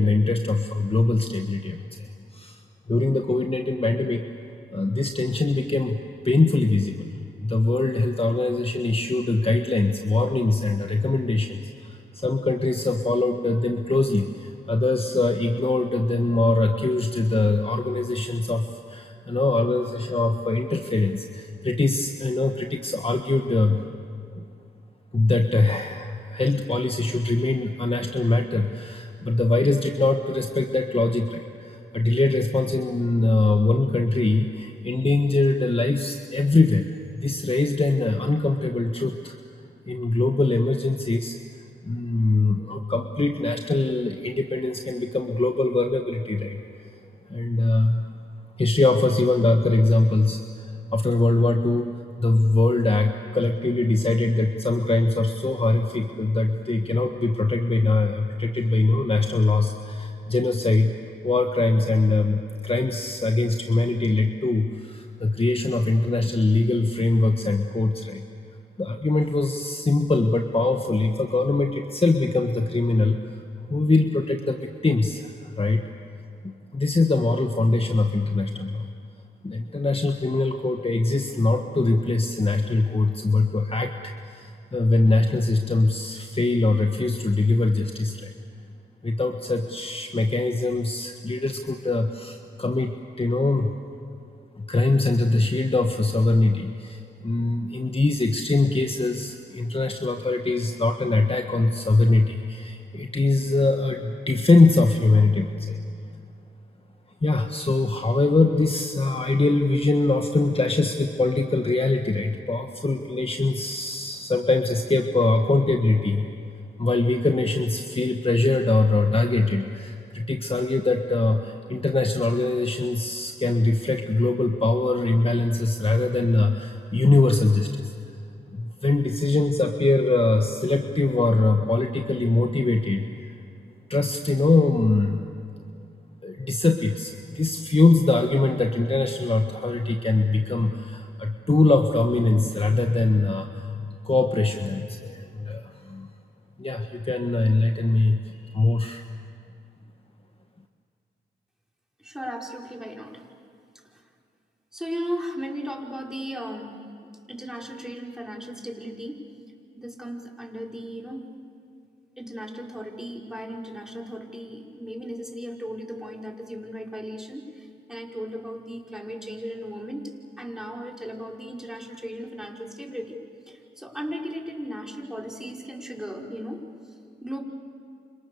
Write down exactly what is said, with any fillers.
in the interest of global stability, I would say. During the COVID nineteen pandemic, uh, this tension became painfully visible. The World Health Organization issued guidelines, warnings, and recommendations. Some countries uh, followed them closely, others uh, ignored them or accused the organizations of you know organization of interference. Critics, you know, critics argued uh, that uh, health policy should remain a national matter, but the virus did not respect that logic. Right, a delayed response in uh, one country endangered lives everywhere. This raised an uh, uncomfortable truth: in global emergencies, mm, a complete national independence can become global vulnerability. Right, and uh, history offers even darker examples. After World War Two, the World Act collectively decided that some crimes are so horrific that they cannot be protected by na- protected by you know, national laws. Genocide, war crimes, and um, crimes against humanity led to the creation of international legal frameworks and codes. Right, the argument was simple but powerful. If a government itself becomes the criminal, who will protect the victims? Right. This is the moral foundation of international law. The International Criminal Court exists not to replace national courts but to act uh, when national systems fail or refuse to deliver justice. Right. Without such mechanisms, leaders could uh, commit, you know, crimes under the shield of sovereignty. In, in these extreme cases, international authority is not an attack on sovereignty; it is uh, a defense of humanity, I would say. Yeah, so however, this uh, ideal vision often clashes with political reality, right? Powerful nations sometimes escape uh, accountability, while weaker nations feel pressured or uh, targeted. Critics argue that uh, international organizations can reflect global power imbalances rather than uh, universal justice. When decisions appear uh, selective or uh, politically motivated, trust, you know, mm, disappears. This fuels the argument that international authority can become a tool of dominance rather than uh, cooperation, I would say. And, uh, yeah, you can uh, enlighten me more. Sure, absolutely, why not? So, you know, when we talk about the um, international trade and financial stability, this comes under the, you know, international authority. By an international authority may be necessary. I've told you the point, that is human right violation, and I told about the climate change and environment, and now I will tell about the international trade and financial stability. So unregulated national policies can trigger, you know, global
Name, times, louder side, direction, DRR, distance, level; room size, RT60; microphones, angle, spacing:
voice 1, 0.0-2.6 2.9-4.2 4.7-23.8 24.4-24.5 25.1-39.4 39.9-41.4 41.8-46.6 47.3-48.0 48.6-51.9 52.2-61.0 61.2-68.2 68.8-73.4 73.7-75.8 76.4-78.9 79.4-88.3 89.0-93.8 94.6-105.8 107.2-116.3 116.8-127.9 128.5-133.1 133.9-135.3 136.2-146.1 146.6-149.0, left 3 dB, 30° left, 5 dB, 1.6 m, -22 dB
voice 2, 152.0-153.2 153.7-154.0 154.7-156.8 157.3-159.2 159.8-161.3 162.2-173.2 173.5-176.9 177.2-177.4, equal, 5° right, 0 dB, 5.4 m, -36 dB
29.5 x 27.0 x 7.1 m, 2.5 s
cardioid pair, 50°, 20 cm